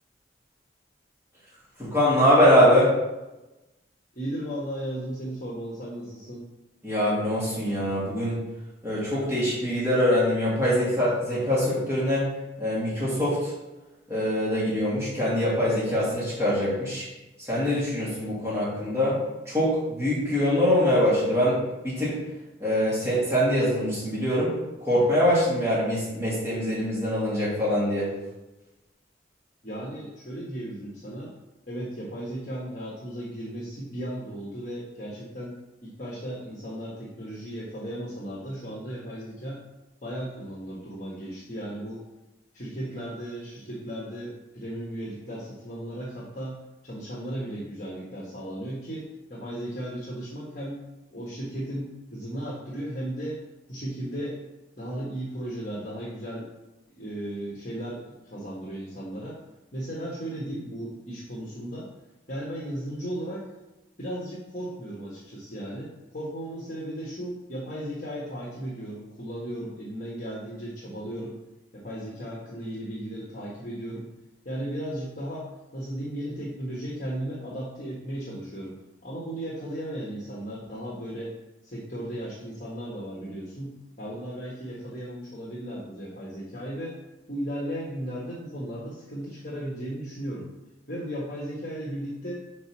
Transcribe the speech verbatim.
Furkan ne haber abi? İyidir vallahi yazdım seni sormalı. Sen nasılsın? Ya abi ne olsun ya. Bugün e, çok değişik bilgiler öğrendim. Yapay zeka, zeka sektörüne e, Microsoft e, da giriyormuş. Kendi yapay zekasını çıkaracakmış. Sen ne düşünüyorsun bu konu hakkında? Çok büyük piyonlar olmaya başladı. Ben bir tık e, sen, sen de yazılımcısın biliyorum. Korkmaya başladım yani mes mesleğimiz elimizden alınacak falan diye. Yani şöyle diyebilirim sana. Evet, yapay zekanın hayatımıza girmesi bir anda oldu ve gerçekten ilk başta insanlar teknolojiyi yakalayamasalar da şu anda yapay zeka bayağı kullanılır duruma geçti. Yani bu şirketlerde, şirketlerde premium üyelikler satın alınarak hatta çalışanlara bile güzellikler sağlanıyor ki yapay zeka ile çalışmak hem o şirketin hızını arttırıyor hem de bu şekilde daha iyi projeler, daha güzel e, şeyler kazandırıyor insanlara. Mesela şöyle diyeyim bu iş konusunda. Yani ben yazılımcı olarak birazcık korkmuyorum açıkçası yani. Korkmamın sebebi de şu: yapay zekayı takip ediyorum, kullanıyorum, elimden geldiğince çabalıyorum. Yapay zeka hakkında yeni bilgileri takip ediyorum. Yani birazcık daha nasıl diyeyim, yeni teknolojiye kendimi adapte etmeye çalışıyorum. Ama bunu yakalayamayan insanlar, daha böyle sektörde yaşlı insanlar da var biliyorsun. Ya bunlar belki yakalayamamış olabilirler bu yapay zekayı ve bu ilerleyen günlerde bu konularda sıkıntı çıkarabileceğini düşünüyorum. Ve bu yapay zeka ile birlikte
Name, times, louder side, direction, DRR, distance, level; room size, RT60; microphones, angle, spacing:
voice 1, 1.8-2.9 6.8-8.4 8.8-12.3 12.6-13.5 14.1-17.1 17.4-19.2 19.5-22.2 22.6-24.5 24.8-28.1, equal, 15° right, -9 dB, 2.5 m, -23 dB
voice 2, 4.1-6.4 29.6-31.3 31.7-35.5 35.8-39.6 40.0-42.0 42.5-46.6 46.8-50.8 51.1-53.4 53.7-54.4 54.8-56.5 56.9-59.4 59.7-61.9 62.3-63.5 64.0-71.3 71.7-74.1 74.4-75.5 75.7-78.7 79.0-81.3 81.6-83.7 84.0-86.9 87.3-90.5 90.9-92.4, right 1 dB, 40° left, -6 dB, 1.4 m, -35 dB
5.2 x 4.3 x 6.1 m, 1.0 s
head